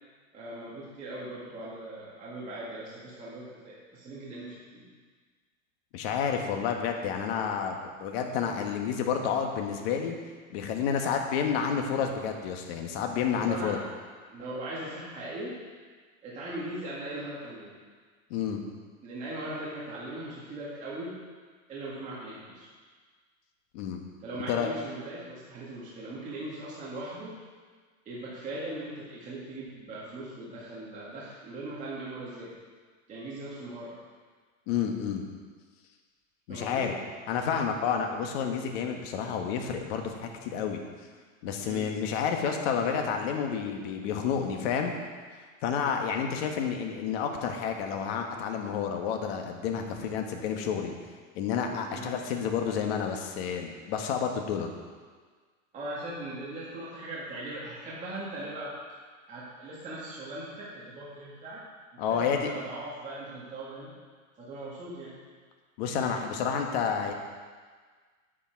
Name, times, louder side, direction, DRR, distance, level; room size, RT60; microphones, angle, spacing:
voice 1, 0.3-4.8 13.3-13.8 14.3-15.6 16.2-17.7 19.0-21.2 21.7-22.7 24.2-27.3 28.1-32.5 33.1-33.9 36.5-36.9 41.6-41.9 51.9-52.1 55.7-58.7 59.3-61.6 62.1-63.9 64.4-65.1, right 1 dB, 20° right, -8 dB, 1.9 m, -39 dB
voice 2, 5.9-10.2 10.5-13.8 18.3-18.6 23.7-24.0 24.5-24.7 34.7-35.2 36.5-36.9 37.3-40.8 41.4-44.9 45.6-50.9 51.3-54.7 62.0-62.5 65.8-67.1, left 7 dB, 50° left, 3 dB, 1.5 m, -30 dB
9.8 x 8.9 x 4.6 m, 1.5 s
supercardioid pair, 155°, 40 cm